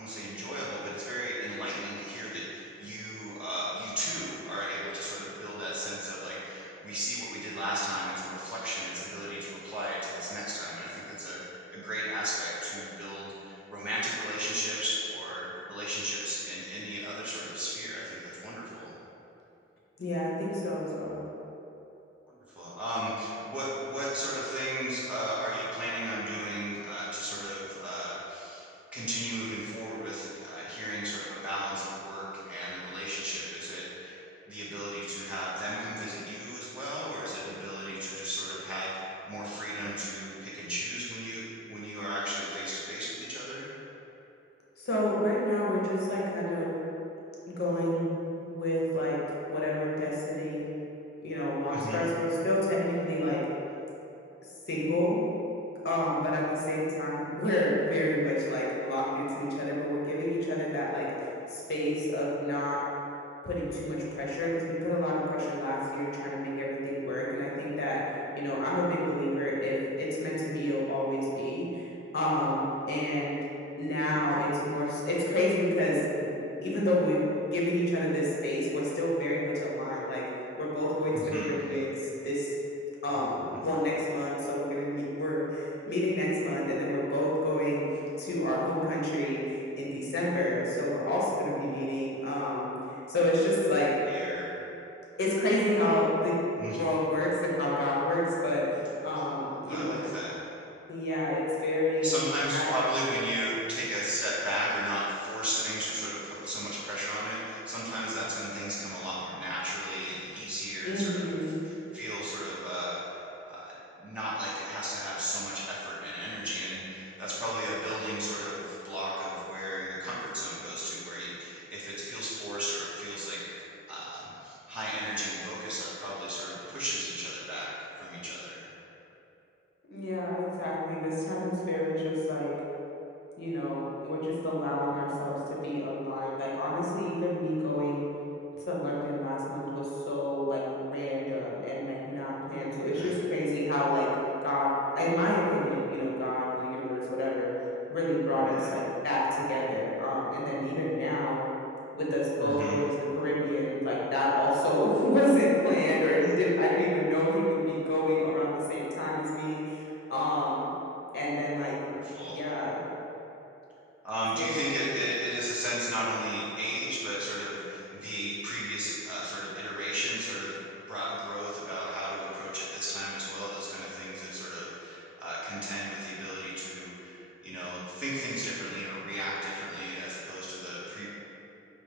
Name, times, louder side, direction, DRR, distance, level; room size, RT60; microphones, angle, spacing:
voice 1, 0.0-18.9 22.6-28.7 28.9-34.2 34.5-43.7 51.7-52.1 74.1-74.3 74.6-74.7 81.1-81.5 93.8-94.5 96.6-96.8 99.6-100.4 102.0-111.3 111.6-123.5 123.9-127.7 128.0-128.7 143.0-143.1 148.4-148.7 152.4-152.8 161.9-162.4 164.0-170.6 170.9-181.1, equal, 5° right, -9 dB, 0.7 m, -35 dB
voice 2, 20.0-21.2 44.8-46.7 47.5-48.1 48.4-49.2 49.5-50.7 51.2-53.4 54.7-55.2 55.8-62.8 63.4-68.0 68.3-73.4 73.8-77.2 77.5-80.2 80.6-81.2 81.4-82.0 82.2-82.5 83.0-92.7 93.1-93.9 95.2-96.4 96.6-98.7 99.0-100.1 100.9-102.1 102.5-102.7 110.8-111.6 129.9-132.5 133.4-138.0 138.7-144.1 144.4-147.5 147.9-151.4 151.9-160.7 161.1-161.8 162.3-162.8 164.3-164.7 165.0-165.1, left 1 dB, 65° left, -5 dB, 0.6 m, -29 dB
4.3 x 2.1 x 3.3 m, 2.9 s
head